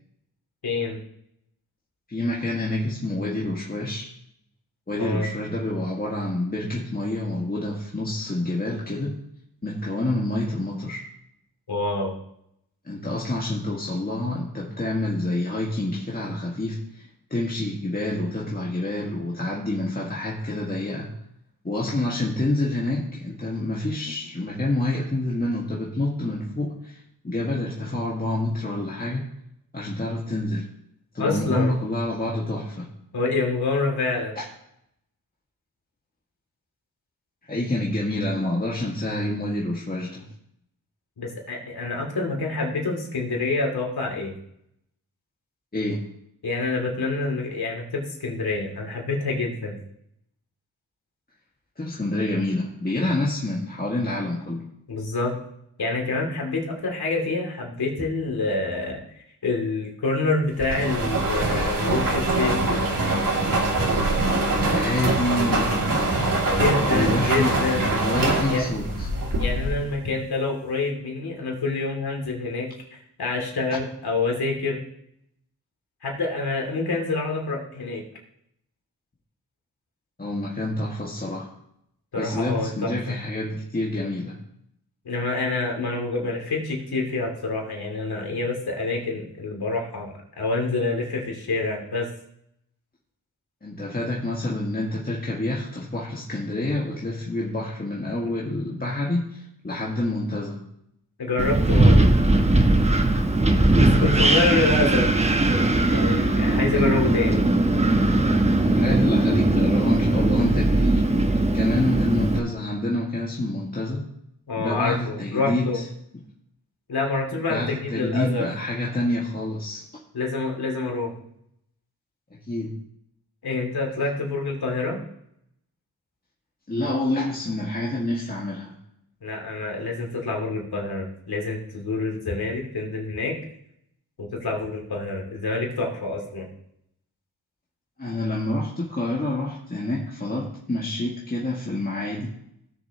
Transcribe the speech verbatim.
فين؟ في مكان هناك اسمه وادي الوشواش. وادي اه. الوشواش ده بيبقى عبارة عن بركة مية موجودة في نص الجبال كده، متكونة من مية المطر. واو. انت اصلا عشان توصل لها انت بتعمل زي هايكنج كده على خفيف، تمشي جبال وتطلع جبال وتعدي من فتحات كده ضيقة. واصلا عشان تنزل هناك انت مفيش مكان مهيأ تنزل منه، انت بتنط من فوق جبل ارتفاعه أربعة متر ولا حاجة عشان تعرف تنزل. تبقى مغامرة اصلا كلها على بعض تحفة. هو هي مغامرة فعلا. حقيقي كانت جميلة، أنا ما أقدرش أنساها يوم وادي الوشواش ده. بس أ- انا اكتر مكان حبيته في اسكندرية اتوقع ايه؟ إيه؟ يعني انا بتمنى المك... يعني مكتبة اسكندرية انا حبيتها جدا. مكتبة اسكندرية جميلة، بيجيلها ناس من حوالين العالم كله. بالظبط. يعني كمان حبيت اكتر حاجة فيها، حبيت ال الكورنر بتاع ال- الورك سبيس جدا جدا. والله فيها يعني صوت. يعني انا المكان ده لو قريب مني انا كل يوم هنزل هناك اشتغل او اذاكر. حتى انا ممكن انزل اقعد اقرا هناك. هو مكان تحفة الصراحة. بس بصراحة بجد اه اسكندرية فيها تحفة. حاجات كتير جميلة. انما انا ما انا ما لفتش كتير فيها بصراحة، يعني انا هي بس اماكن اللي بروحها او انزل الف في الشارع بس. أنت فاتك مثلا إن أنت تركب يخت في بحر اسكندرية وتلف بيه البحر من أول بحري لحد المنتزه. جربته مرة بس كنت صغير للاسف، يعني عايز اجربه تاني. عادي، لا خليك تجربها إن شاء الله وأنت كبير. كمان المنتزه عندنا مكان اسمه المنتزه، ده اه بعد عارفه التجديد. رحته. لا ما رحتوش بعد بعد التجديد التجديد بقى للاسف. حاجة تانية خالص. لازم لازم اروح. أكيد. إيه انت طلعت برج القاهرة؟ لا والله، بس من الحاجات اللي نفسي أعملها. لا انا لازم تطلع برج القاهرة، لازم تزور الزمالك، تنزل هناك وتطلع برج القاهرة. الزمالك تحفة اصلا. أنا لما رحت القاهرة رحت هناك، فضلت اتمشيت كده في المعادي.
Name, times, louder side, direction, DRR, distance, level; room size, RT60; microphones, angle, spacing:
voice 1, 0.6-1.0 5.0-5.3 11.7-12.1 31.2-31.7 33.1-34.3 41.2-44.3 46.4-49.8 54.9-55.4 55.8-59.0 59.4-63.0 66.6-67.9 68.5-68.7 69.4-72.7 73.2-74.8 76.0-78.0 82.1-83.1 85.0-92.1 98.2-98.3 101.2-102.1 103.8-105.1 105.9-107.5 114.5-115.8 116.9-118.5 120.1-121.1 123.4-125.0 129.2-133.4 134.2-136.5, left 3 dB, 70° left, 0 dB, 2.8 m, -27 dB
voice 2, 2.1-4.1 4.9-9.2 9.6-11.0 12.8-21.1 21.6-29.3 29.7-30.6 31.1-32.9 34.3-34.5 37.5-40.2 45.7-46.0 51.8-54.6 64.5-66.2 66.8-69.1 80.2-81.5 82.2-84.4 93.6-100.6 103.8-104.3 106.7-106.8 108.6-111.0 111.5-114.1 114.6-115.8 117.5-119.8 122.5-122.7 126.7-128.7 138.0-142.3, left 1 dB, 25° left, -3 dB, 1.9 m, -27 dB
sound 1, 60.6-69.9, right 2 dB, 60° right, 2.7 m, -23 dB
Wind, 101.4-112.4, right 2 dB, 15° right, 1.1 m, -19 dB
17.0 x 6.8 x 3.0 m, 0.75 s
cardioid pair, 55°, 39 cm